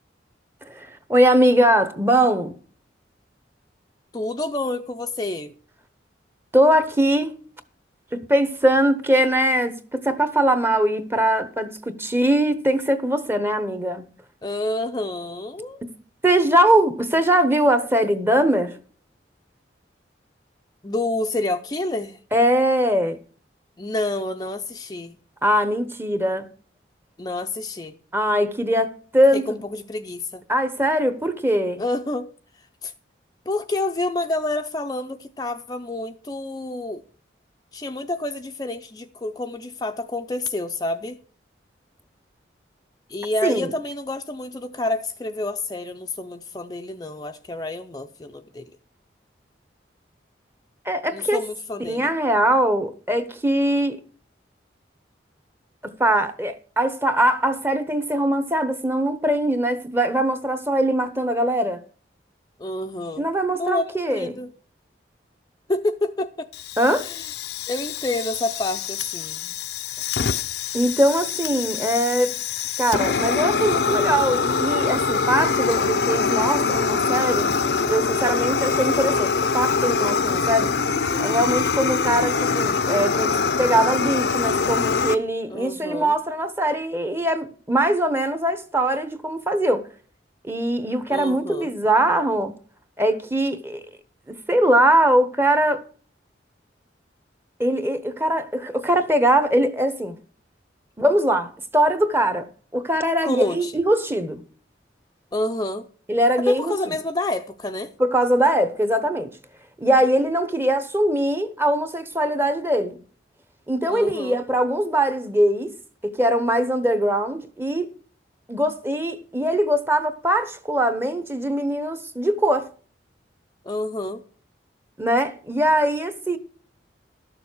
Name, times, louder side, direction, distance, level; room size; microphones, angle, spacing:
voice 1, 0.7-2.5 6.5-7.4 8.1-14.0 16.2-18.8 22.3-23.2 25.4-26.5 28.1-29.6 30.5-31.8 43.4-43.7 50.8-51.4 51.9-54.0 55.8-61.8 63.2-64.3 66.8-67.1 70.7-72.3 72.8-77.5 77.9-80.7 81.2-89.9 90.4-92.5 93.0-93.8 94.5-95.8 97.6-100.2 101.0-102.5 102.7-104.4 106.1-106.7 108.0-109.3 109.8-113.0 113.7-115.7 116.0-117.9 118.5-122.7 125.0-126.4, right 1 dB, 15° right, 0.9 m, -21 dB
voice 2, 4.1-5.5 14.4-15.8 20.8-22.2 23.8-25.2 27.2-28.0 29.3-30.4 31.8-32.3 32.8-32.9 33.5-37.0 37.7-41.2 43.1-48.7 51.1-52.1 62.6-63.3 63.5-63.8 64.1-64.5 65.7-66.5 67.0-67.2 67.7-69.6 85.5-86.1 91.1-91.7 103.2-103.7 105.3-105.9 106.5-107.9 113.9-114.4 123.6-124.2, left 2 dB, 20° left, 0.5 m, -28 dB
Fire, 66.5-85.1, left 5 dB, 65° left, 0.6 m, -24 dB
12.5 x 7.0 x 6.2 m
head